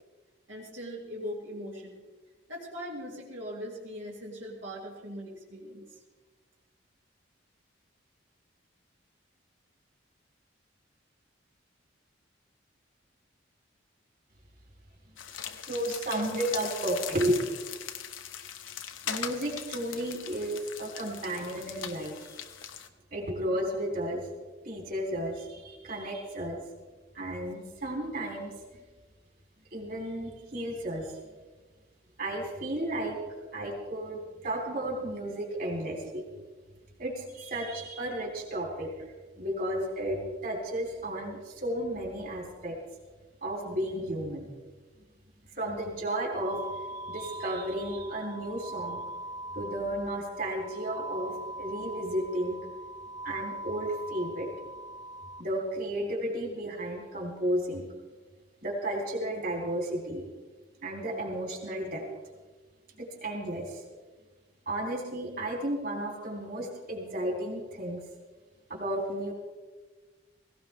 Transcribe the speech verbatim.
and still evoke emotion. That's why music will always be an essential part of human experience. You summed it up perfectly. Music truly is a companion in life. It grows with us, teaches us, connects us, and sometimes even heals us. I feel like I could talk about music endlessly. It's such a rich topic because it touches on so many aspects of being human. From the joy of discovering a new song to the nostalgia of revisiting an old favorite, the creativity behind composing, the cultural diversity, and the emotional depth. It's endless. Honestly, I think one of the most exciting things about music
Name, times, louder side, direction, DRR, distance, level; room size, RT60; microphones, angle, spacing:
voice 1, 0.5-2.0 2.5-5.9, equal, 75° right, -4 dB, 2.4 m, -40 dB
sound 1, 15.2-22.9, left 9 dB, 90° left, 1.1 m, -40 dB
voice 2, 15.7-17.4 19.0-22.4 23.1-24.3 24.6-26.6 27.1-28.9 29.7-31.2 32.2-33.2 33.5-36.2 37.0-38.9 39.4-42.8 43.4-44.5 45.5-49.0 49.5-52.6 53.2-54.5 55.4-57.9 58.6-60.2 60.8-62.0 63.0-63.8 64.7-68.0 68.7-69.3, right 1 dB, 50° right, 0 dB, 3.5 m, -33 dB
sound 2, 46.4-55.4, right 1 dB, 15° right, 0.8 m, -41 dB
18.0 x 17.5 x 3.5 m, 1.3 s
head